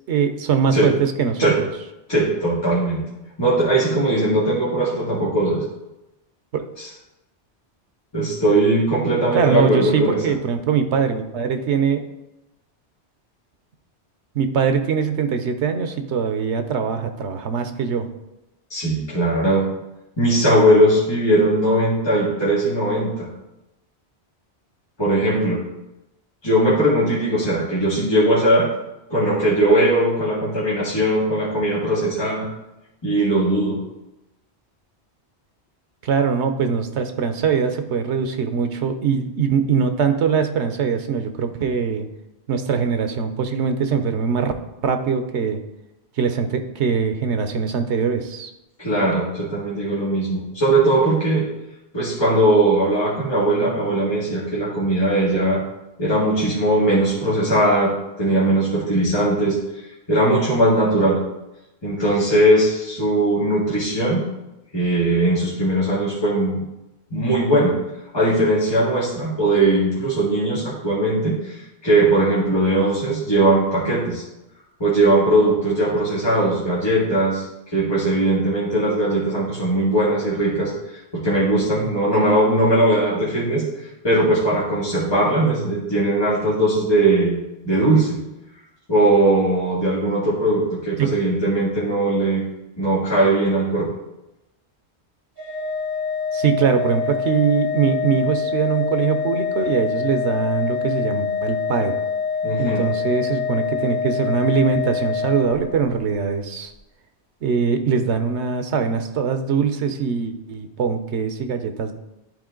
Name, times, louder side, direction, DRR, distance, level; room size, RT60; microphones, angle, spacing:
voice 1, 0.1-1.5 6.5-6.7 9.3-12.1 14.3-18.1 36.0-42.1 42.5-44.5 44.8-45.6 46.2-48.5 91.0-91.1 96.3-101.9 102.6-106.7 107.4-111.9, right 6 dB, 90° right, 8 dB, 1.1 m, -22 dB
voice 2, 2.1-3.0 3.4-5.6 6.8-6.9 8.1-10.2 18.7-19.7 20.2-23.3 25.0-25.6 26.4-28.7 29.1-32.5 33.0-33.8 48.8-51.5 51.9-55.6 56.0-57.9 58.2-59.6 60.1-61.2 61.8-64.3 64.7-66.6 67.1-67.8 68.1-74.2 74.8-77.5 77.7-80.7 81.1-83.6 84.0-87.4 87.6-88.2 88.9-92.4 92.8-93.9 102.4-102.8, right 1 dB, 25° left, -8 dB, 1.9 m, -19 dB
Organ, 95.4-106.0, left 6 dB, 20° right, 2.5 m, -25 dB
11.0 x 4.4 x 3.8 m, 0.93 s
omnidirectional pair, 1.1 m